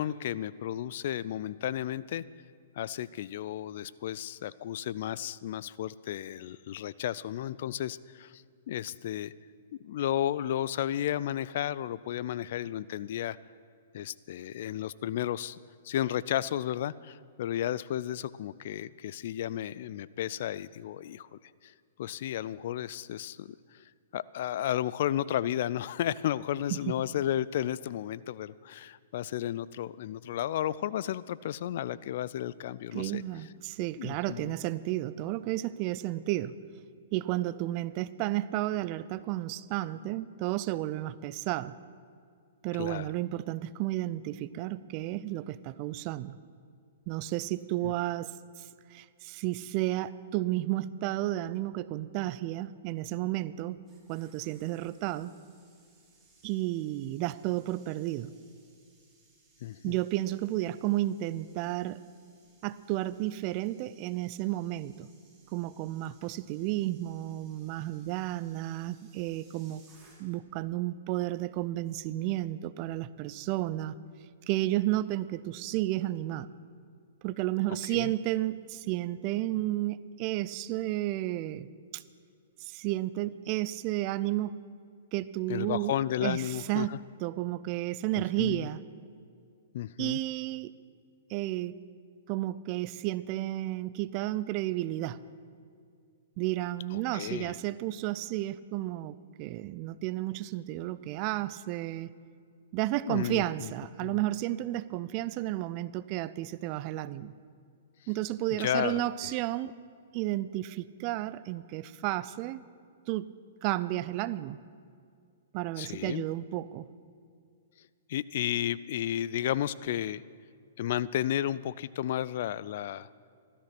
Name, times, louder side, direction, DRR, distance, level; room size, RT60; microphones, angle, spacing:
voice 1, 0.0-2.2 2.8-9.3 9.8-13.4 13.9-15.6 15.8-23.6 24.1-33.2 34.0-34.5 42.8-43.1 47.8-47.9 59.6-59.9 77.9-78.1 85.5-87.0 88.1-88.7 89.7-90.2 96.9-97.6 103.1-103.7 104.0-104.2 108.6-109.0 115.8-116.2 118.1-120.2 120.8-123.1, left 11 dB, 60° left, 19 dB, 0.4 m, -33 dB
voice 2, 32.9-36.5 37.1-41.7 42.6-46.4 47.1-53.8 54.1-55.3 56.4-58.3 59.8-62.0 62.6-65.1 65.5-69.8 70.2-74.0 74.5-76.5 77.2-81.7 81.9-82.0 82.6-84.5 85.1-85.9 86.2-86.9 87.2-88.8 90.0-90.7 91.3-91.8 92.3-95.2 96.4-102.1 102.7-107.3 108.1-109.7 110.1-112.6 113.1-113.3 113.6-114.6 115.5-116.9, right 15 dB, 40° right, 17 dB, 0.5 m, -32 dB
sound 1, 53.6-70.5 70.8-71.1, right 3 dB, 15° right, 4.1 m, -65 dB
15.0 x 13.5 x 6.0 m, 2.3 s
hypercardioid pair, 130°, 0 cm